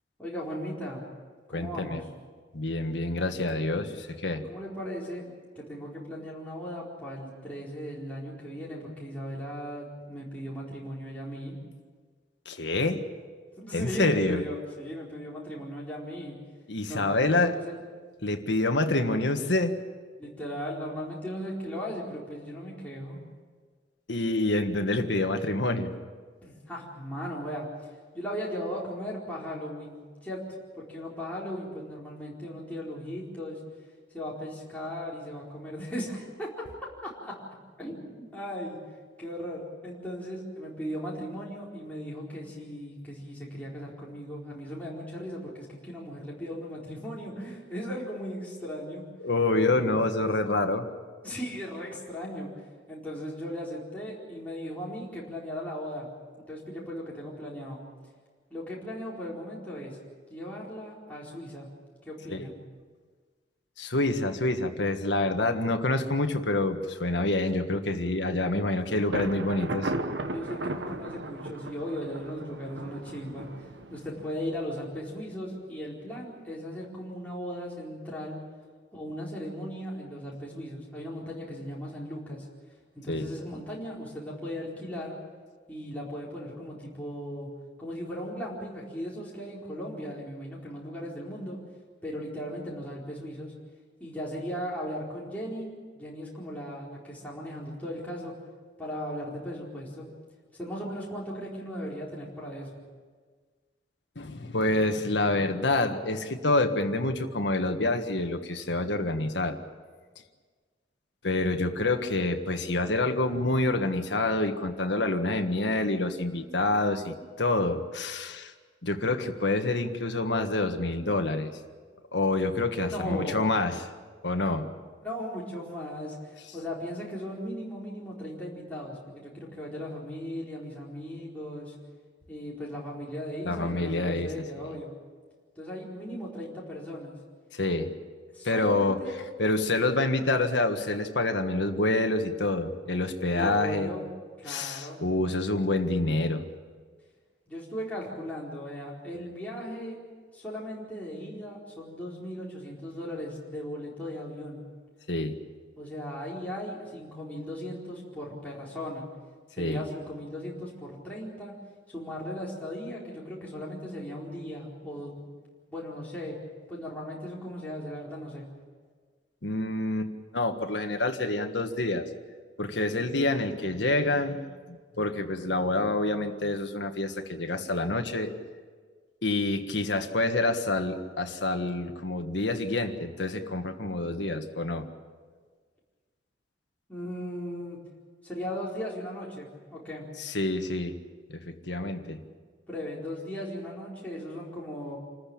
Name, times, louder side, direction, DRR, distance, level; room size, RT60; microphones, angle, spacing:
voice 1, 0.2-1.0 1.5-2.0 4.4-11.6 13.6-16.4 16.9-17.8 20.2-23.2 26.4-27.7 28.1-30.4 30.7-33.6 34.1-36.6 37.0-37.4 37.8-38.8 39.2-49.1 49.6-50.3 51.2-52.5 52.9-56.1 56.5-57.8 58.5-60.0 60.3-61.7 62.0-62.5 70.2-73.5 73.9-78.4 78.9-82.5 82.9-85.2 85.7-87.5 87.8-91.6 92.0-93.5 94.0-98.3 98.8-100.1 100.5-102.8 122.9-123.6 125.0-131.7 132.3-134.9 135.6-137.2 138.3-139.1 143.3-144.1 144.4-145.0 147.5-150.0 150.3-154.6 155.8-159.0 159.6-161.5 161.9-165.1 165.7-166.4 166.7-168.5 186.9-187.8 188.2-190.1 192.7-195.0, equal, 10° left, -6 dB, 4.5 m, -37 dB
voice 2, 1.5-2.0 2.5-4.4 12.4-13.0 13.7-14.4 16.7-17.6 18.2-19.8 24.1-25.9 49.2-50.9 62.3-62.5 63.8-69.9 83.1-83.3 104.1-109.6 111.2-118.5 118.8-121.5 122.1-123.8 124.2-124.7 133.4-134.7 137.5-137.9 138.4-139.0 139.4-143.9 144.5-146.5 155.1-155.3 159.6-159.8 169.4-172.0 172.6-174.4 174.7-178.3 179.2-184.9 190.2-191.0 191.3-192.2, left 2 dB, 80° left, 6 dB, 1.6 m, -27 dB
Thunder, 69.1-74.8, right 2 dB, 80° right, 1.4 m, -36 dB
27.5 x 14.5 x 8.8 m, 1.5 s
head